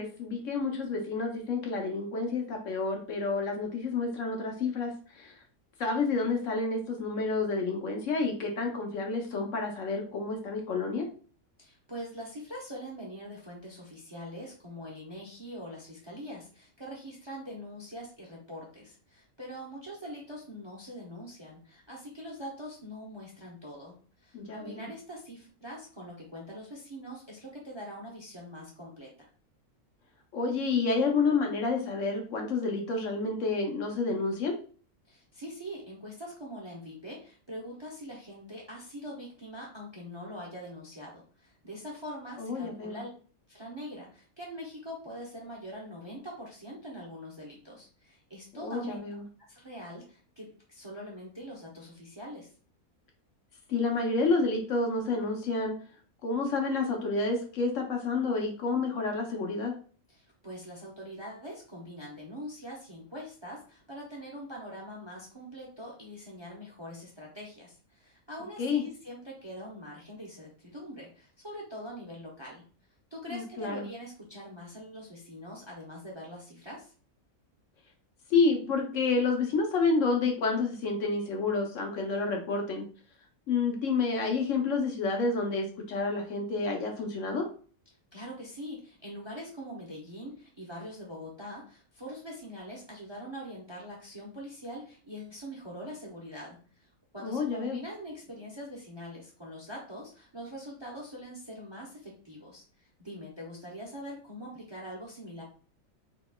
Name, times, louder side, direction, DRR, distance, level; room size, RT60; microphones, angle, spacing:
voice 1, 0.0-5.4 5.8-11.1 24.3-24.9 30.3-34.5 42.4-43.0 48.6-49.2 53.7-55.7 56.2-59.7 68.6-68.8 73.3-73.9 78.3-82.8 83.5-87.5 97.2-97.8, left 4 dB, 65° left, 2 dB, 1.0 m, -29 dB
voice 2, 11.6-23.9 24.2-29.3 35.1-43.1 43.5-49.0 49.4-52.5 60.1-72.6 73.1-76.9 88.1-96.9 97.1-105.4, equal, 25° right, -2 dB, 0.6 m, -43 dB
4.0 x 2.9 x 2.3 m, 0.41 s
omnidirectional pair, 1.5 m